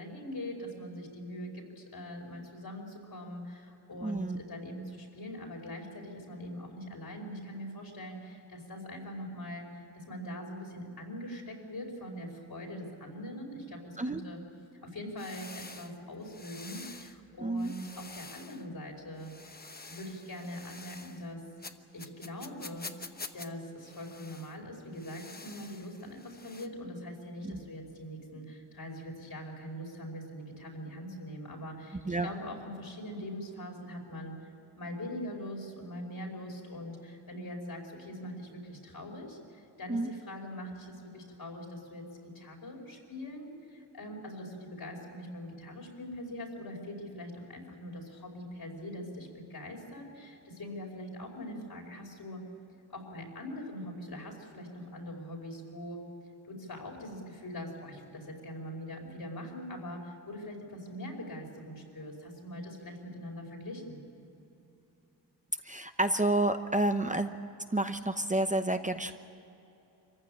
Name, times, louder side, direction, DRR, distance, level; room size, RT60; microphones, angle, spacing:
voice 1, 0.0-14.4 14.8-21.5 21.9-22.9 23.3-52.4 52.9-56.0 56.4-64.0, equal, 65° left, 0 dB, 5.1 m, -42 dB
voice 2, 4.0-4.4 14.0-14.2 17.4-17.7 27.4-27.6 32.1-32.3 39.9-40.1 65.6-67.4 67.7-69.1, right 1 dB, 20° right, 7 dB, 0.8 m, -29 dB
sound 1, 15.2-17.2 17.6-18.7 19.2-21.3 21.6-23.5 23.8-24.6 24.9-26.7, left 3 dB, 25° left, 1.0 m, -48 dB
26.0 x 15.0 x 10.0 m, 2.9 s
wide cardioid pair, 135°, 39 cm